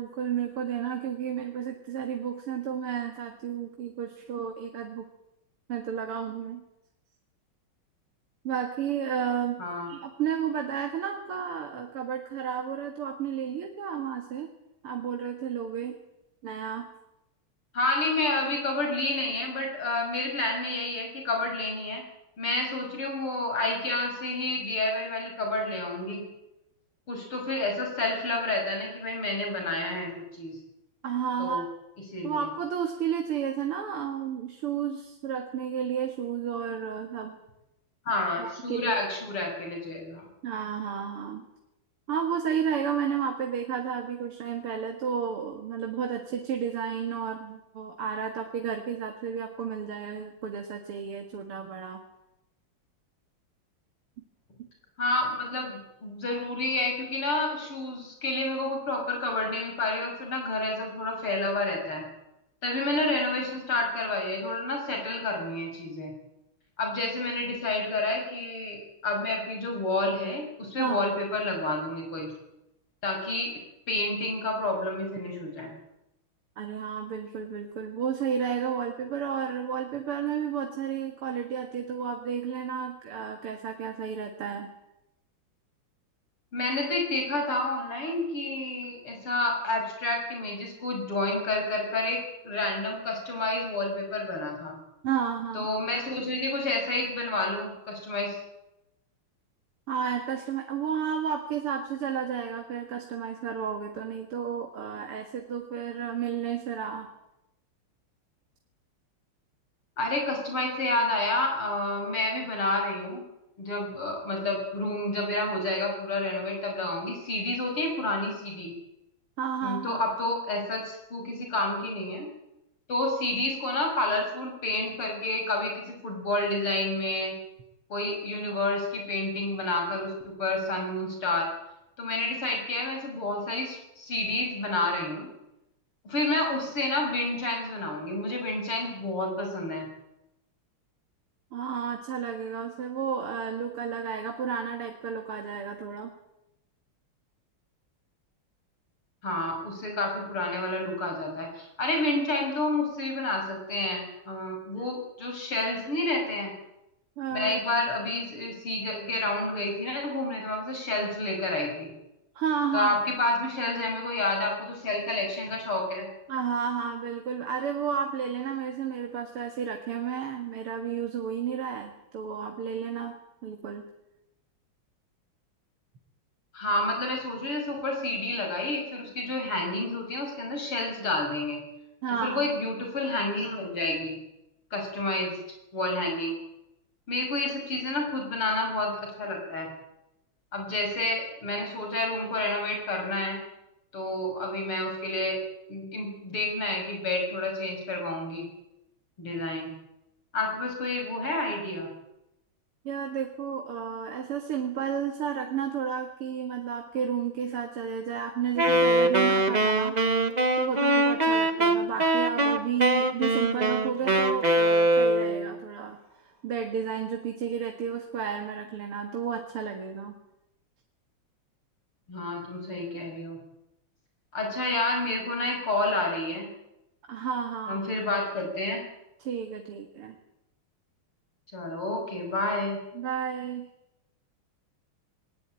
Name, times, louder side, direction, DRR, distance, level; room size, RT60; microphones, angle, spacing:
voice 1, 0.0-5.1 5.7-6.6 8.4-14.5 14.8-16.0 16.4-16.9 31.0-31.6 32.2-37.4 38.4-39.0 40.4-41.5 42.1-52.0 54.6-54.7 70.8-71.1 76.6-84.7 95.0-95.7 99.9-107.1 119.4-120.0 141.5-146.1 157.2-157.6 162.3-163.0 166.3-173.2 173.4-173.8 182.0-182.5 202.8-210.0 210.6-216.0 216.4-220.2 227.1-227.8 229.2-230.2 232.9-233.7, right 8 dB, 85° right, 4 dB, 2.8 m, -32 dB
voice 2, 17.7-22.0 22.4-26.2 27.1-30.6 31.4-31.6 32.1-32.5 38.1-40.3 55.0-62.0 62.6-66.1 66.8-72.3 73.0-73.5 73.9-75.7 86.5-94.7 95.5-98.4 110.0-113.2 113.6-118.7 119.6-122.3 122.9-127.3 127.9-131.5 132.0-135.3 136.1-139.9 149.2-156.5 157.3-161.9 162.7-166.1 176.5-181.6 182.2-184.2 184.7-185.4 185.7-186.3 187.1-189.7 190.5-193.4 193.9-195.4 195.7-198.5 199.2-199.7 200.3-201.9 222.1-223.4 224.3-226.5 227.7-228.8 231.5-232.8, left 2 dB, 75° left, 2 dB, 7.1 m, -29 dB
Wind instrument woodwind instrument, 208.6-215.5, right 1 dB, 25° right, 1.2 m, -23 dB
20.0 x 19.0 x 9.0 m, 0.87 s
omnidirectional pair, 2.4 m